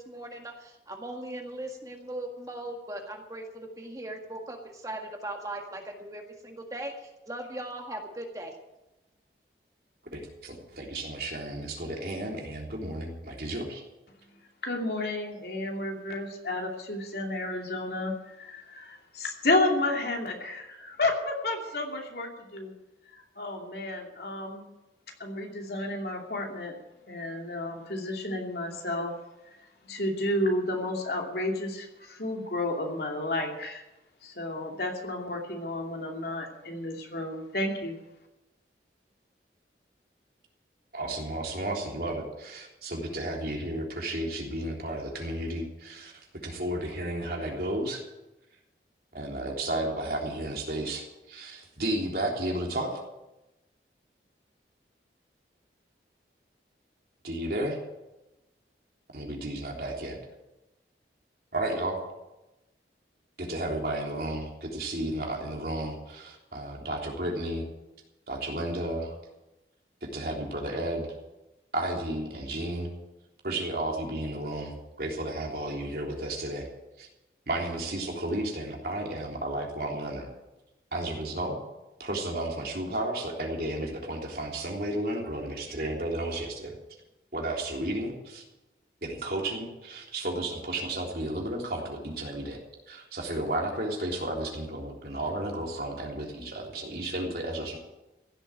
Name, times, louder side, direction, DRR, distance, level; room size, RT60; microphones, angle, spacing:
voice 1, 0.0-8.5, right 1 dB, 20° right, 2 dB, 1.8 m, -39 dB
voice 2, 10.1-13.8 40.9-46.1 46.4-48.0 49.1-52.9 57.2-57.8 59.1-60.2 61.5-62.0 63.4-67.6 68.3-69.1 70.1-71.1 71.7-72.9 73.4-74.7 75.0-76.7 77.0-77.1 77.5-80.3 80.9-81.6 82.0-86.8 87.3-88.4 89.0-92.6 92.9-97.8, right 1 dB, 55° right, 0 dB, 3.4 m, -33 dB
voice 3, 14.6-22.7 23.1-24.7 25.2-26.8 27.1-29.1 29.8-33.8 34.2-38.0, left 2 dB, 65° left, 1 dB, 2.7 m, -31 dB
16.0 x 8.2 x 9.0 m, 0.98 s
head